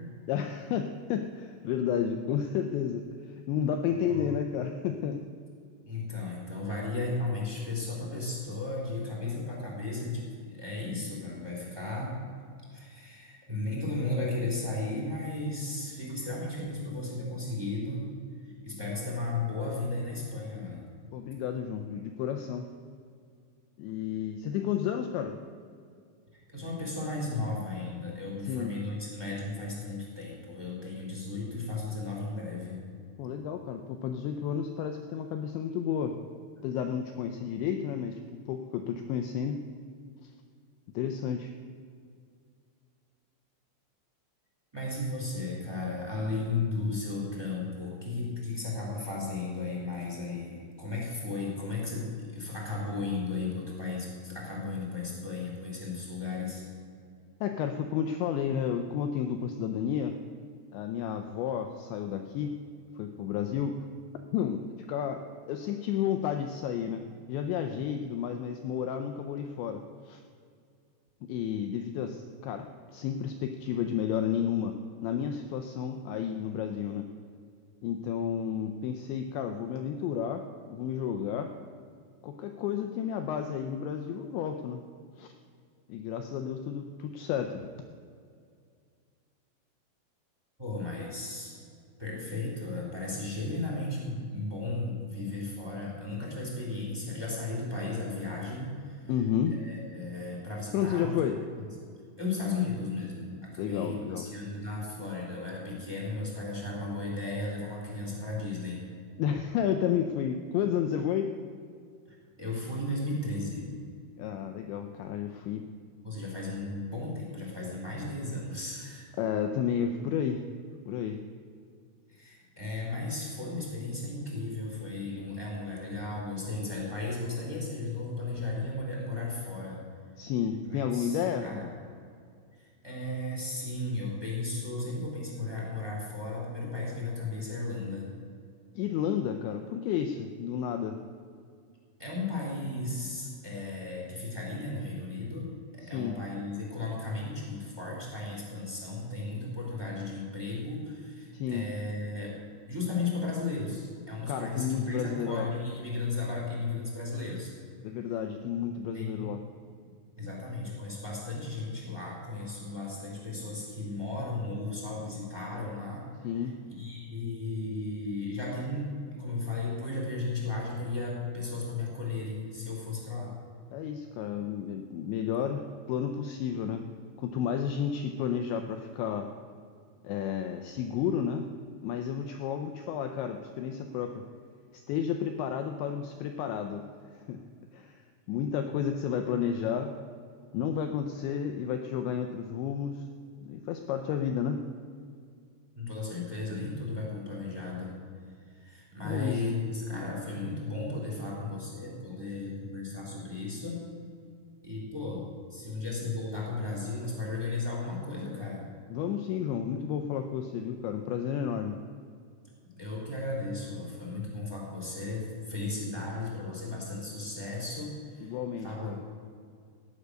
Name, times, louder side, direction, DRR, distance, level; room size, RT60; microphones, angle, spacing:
voice 1, 0.3-5.2 21.1-22.7 23.8-25.4 28.5-28.7 33.2-36.1 36.6-38.2 38.5-39.6 40.2-40.3 40.9-41.5 57.4-60.2 60.7-62.6 63.0-63.8 64.3-67.0 67.3-70.2 71.2-74.8 75.0-77.1 77.8-81.5 82.2-84.8 85.2-85.3 85.9-87.7 99.1-99.6 100.7-101.4 103.6-104.3 109.2-111.3 114.2-115.7 119.2-120.4 120.9-121.2 130.2-131.5 138.8-141.0 145.8-146.2 151.3-151.7 154.3-155.5 157.8-159.4 166.2-166.6 173.7-176.8 177.2-179.3 180.0-181.5 181.8-184.2 184.7-186.8 187.1-187.4 187.7-188.0 188.3-189.9 190.5-193.1 193.4-194.7 199.0-199.4 208.9-211.8 218.2-219.0, left 8 dB, 80° left, 6 dB, 2.6 m, -31 dB
voice 2, 5.8-12.2 12.7-18.0 18.4-20.8 26.3-32.8 44.7-56.7 90.6-91.6 92.0-99.1 99.6-101.1 101.6-101.7 102.2-108.8 112.1-113.7 116.0-119.1 122.1-129.8 130.6-131.6 132.6-138.1 142.0-145.5 145.7-152.4 152.7-157.5 158.9-159.3 160.2-166.0 166.4-166.5 166.8-173.3 195.7-197.9 198.5-203.8 204.6-208.6 212.7-219.0, left 3 dB, 5° right, -3 dB, 2.6 m, -35 dB
15.0 x 9.8 x 6.4 m, 2.2 s
omnidirectional pair, 5.8 m